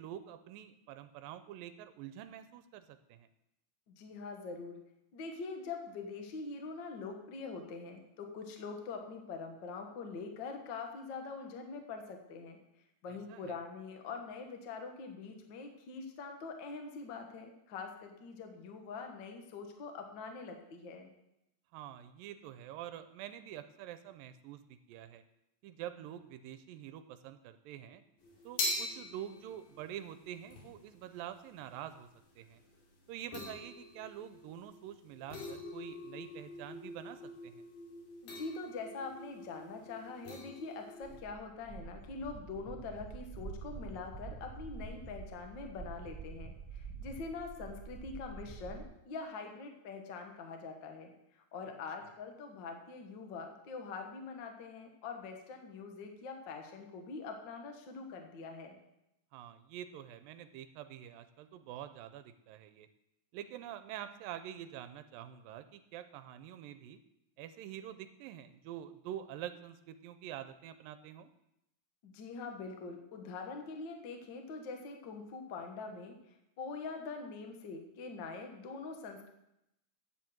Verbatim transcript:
लोग अपनी परंपराओं को लेकर उलझन महसूस कर सकते हैं। जी हाँ, ज़रूर। देखिए, जब विदेशी हीरो ना लोकप्रिय होते हैं, तो कुछ लोग तो अपनी परंपराओं को लेकर काफ़ी ज़्यादा उलझन में पड़ सकते हैं। वहीं ऐसा है? पुराने और नए विचारों के बीच में खींचतान तो अहम सी बात है, खासकर कि जब युवा नई सोच को अपनाने लगती है। हाँ, ये तो है और मैंने भी अक्सर ऐसा महसूस भी किया है कि जब लोग विदेशी हीरो पसंद करते हैं, तो कुछ लोग जो बड़े होते हैं, वो इस बदलाव से नाराज़ हो सकते हैं। तो ये बताइए कि क्या लोग दोनों सोच मिलाकर कोई नई पहचान भी बना सकते हैं? जी, तो जैसा आपने जानना चाहा है, देखिए अक्सर क्या होता है ना कि लोग दोनों तरह की सोच को मिलाकर अपनी नई पहचान में बना लेते हैं, जिसे ना संस्कृति का मिश्रण या हाइब्रिड पहचान कहा जाता है। और अच्छा। आजकल तो भारतीय युवा त्योहार भी मनाते हैं और वेस्टर्न म्यूजिक या फैशन को भी अपनाना शुरू कर दिया है। हाँ, ये तो है, मैंने देखा भी है, आजकल तो बहुत ज़्यादा दिखता है ये। लेकिन अ, मैं आपसे आगे ये जानना चाहूँगा कि क्या कहानियों में भी ऐसे हीरो दिखते हैं, जो दो अलग संस्कृतियों की आदतें अपनाते हों? जी हाँ, बिल्कुल। उदाहरण के लिए देखें तो जैसे कुंग फू पांडा में पो या द नेमसेक के नायक दोनों संस्कृति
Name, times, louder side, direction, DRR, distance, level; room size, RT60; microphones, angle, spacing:
voice 1, 0.0-3.3 13.1-13.6 21.7-25.2 25.6-28.0 28.4-32.1 32.4-32.6 33.1-37.6 59.3-62.9 63.3-67.0 67.4-71.3, right 11 dB, 85° right, 11 dB, 2.3 m, -46 dB
voice 2, 3.9-4.8 5.1-12.6 13.0-21.1 38.2-58.8 72.0-76.1 76.6-79.3, left 4 dB, 50° left, 4 dB, 1.4 m, -44 dB
sound 1, 28.2-41.2, left 2 dB, 85° left, 4.4 m, -44 dB
sound 2, 41.0-48.8, right 4 dB, 5° right, 1.4 m, -47 dB
9.9 x 7.3 x 7.8 m, 0.86 s
omnidirectional pair, 4.0 m